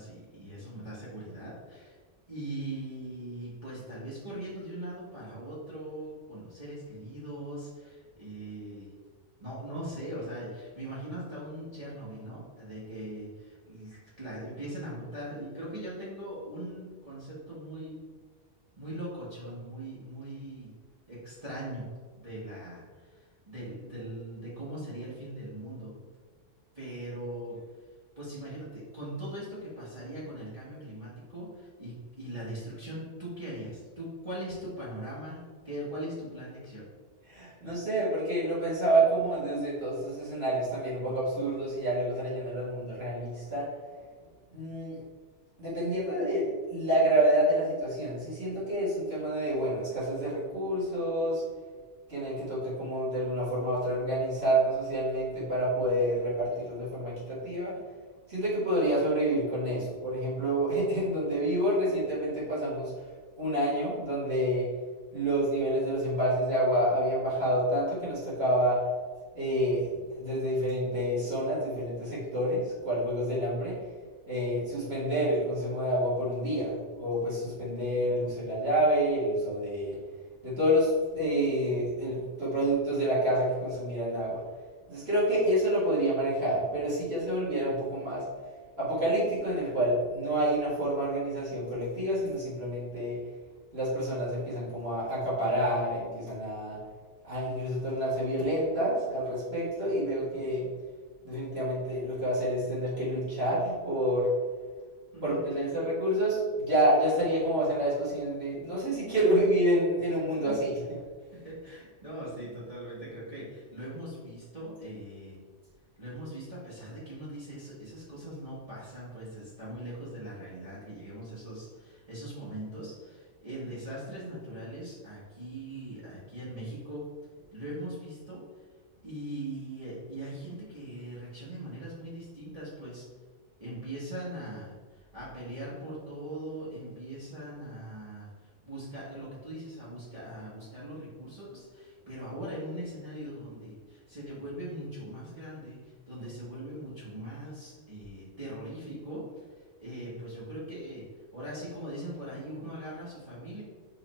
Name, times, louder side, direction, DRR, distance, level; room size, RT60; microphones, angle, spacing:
voice 1, 0.0-2.0 2.3-8.9 9.4-18.0 18.8-20.7 21.1-21.9 22.2-26.0 26.7-27.6 28.2-36.9 78.1-78.3 105.1-105.7 110.3-110.6 111.3-115.4 116.0-127.0 127.5-128.4 129.0-133.0 133.6-153.6, right 1 dB, 30° right, -10 dB, 1.8 m, -40 dB
voice 2, 37.3-43.7 44.5-45.0 45.6-51.4 52.1-57.7 58.3-62.9 63.4-64.7 65.1-68.8 69.3-69.9 70.2-73.8 74.3-79.9 80.4-84.4 84.9-88.3 88.8-93.2 93.7-96.8 97.2-100.7 101.2-104.3 105.2-110.7, right 1 dB, 60° right, -9 dB, 2.1 m, -28 dB
5.5 x 4.0 x 4.4 m, 1.5 s
omnidirectional pair, 1.2 m